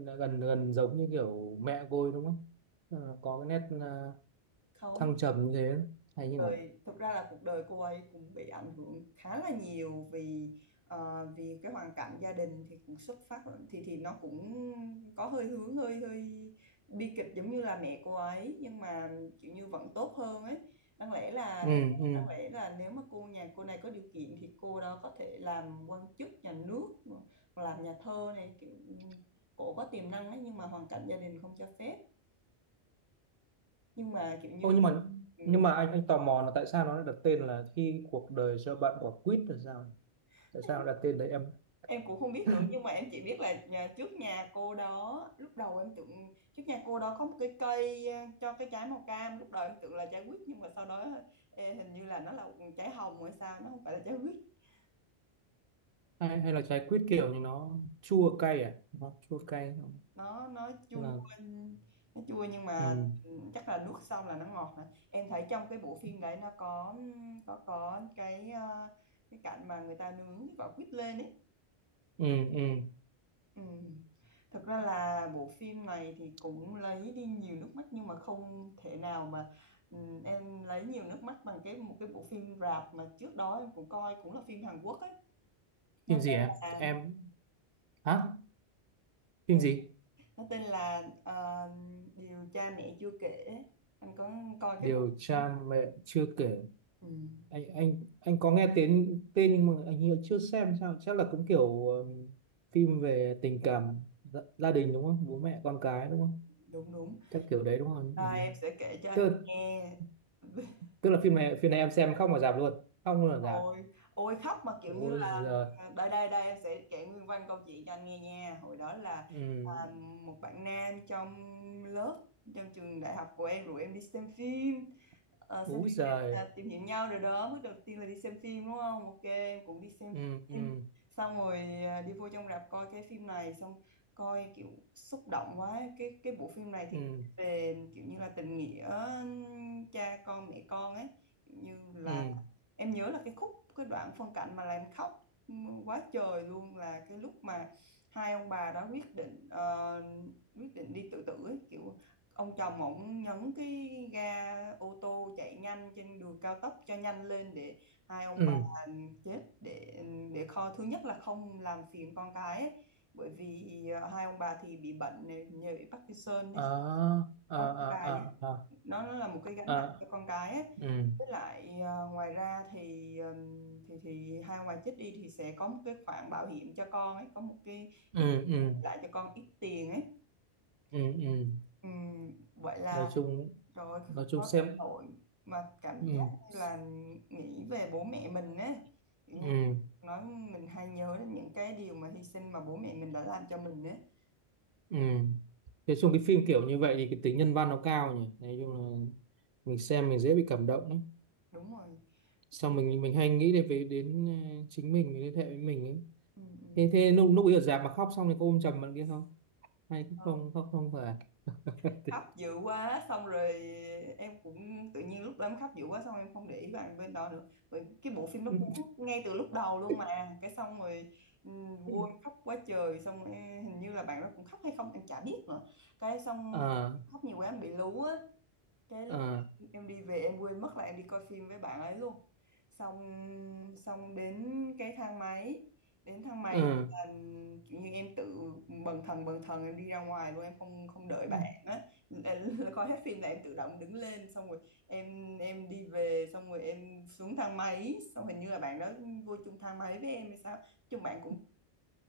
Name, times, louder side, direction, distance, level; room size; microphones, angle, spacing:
voice 1, 0.0-2.4 2.9-4.1 5.0-5.9 6.2-6.5 21.6-22.3 34.6-39.9 40.5-41.5 42.5-42.7 56.2-60.0 60.9-61.2 62.8-63.2 72.2-72.9 86.1-86.5 86.8-87.2 88.0-88.4 89.5-89.9 94.8-96.7 97.5-102.3 102.7-106.4 107.3-108.5 109.2-109.4 111.0-113.6 114.9-115.7 119.3-119.9 125.7-126.4 130.1-130.8 136.9-137.2 142.1-142.4 158.4-158.7 166.5-168.6 169.7-169.9 170.8-171.2 178.1-178.8 180.9-181.6 182.9-183.5 184.1-184.8 186.0-186.3 189.3-189.9 194.9-195.4 195.9-199.2 199.7-201.1 202.5-206.1 206.8-209.3 209.9-211.2 211.5-212.1 218.5-218.8 221.9-222.1 226.5-227.1 229.1-229.5 236.5-236.9 241.3-241.4, right 7 dB, 60° right, 0.9 m, -31 dB
voice 2, 4.7-5.1 6.2-10.6 10.9-20.6 21.0-27.2 27.6-29.2 29.6-32.0 34.0-34.8 35.4-35.6 40.3-40.7 41.9-51.2 51.6-54.4 59.3-59.5 60.2-61.8 62.2-63.0 63.2-68.9 69.4-71.3 73.6-74.0 74.3-85.1 86.1-87.0 89.5-89.6 90.4-93.7 94.0-95.0 95.3-95.4 97.0-97.4 106.7-107.4 108.2-110.0 110.4-110.8 113.4-125.0 125.5-130.2 130.5-130.7 131.2-133.8 134.2-137.0 137.4-141.1 141.5-142.2 142.8-145.2 145.5-162.8 163.1-166.7 167.6-168.3 168.8-170.8 171.2-178.3 178.6-180.1 181.8-183.2 183.7-184.5 184.8-185.2 185.5-188.8 189.3-189.5 190.0-194.0 201.5-202.0 202.7-202.8 206.4-206.9 210.2-210.4 212.1-217.4 217.7-226.7 227.1-228.3 228.9-232.2 232.8-235.6 236.1-236.7 236.9-241.8 242.1-244.6 244.9-251.4, right 1 dB, 15° right, 2.0 m, -40 dB
11.5 x 6.2 x 6.4 m
omnidirectional pair, 1.1 m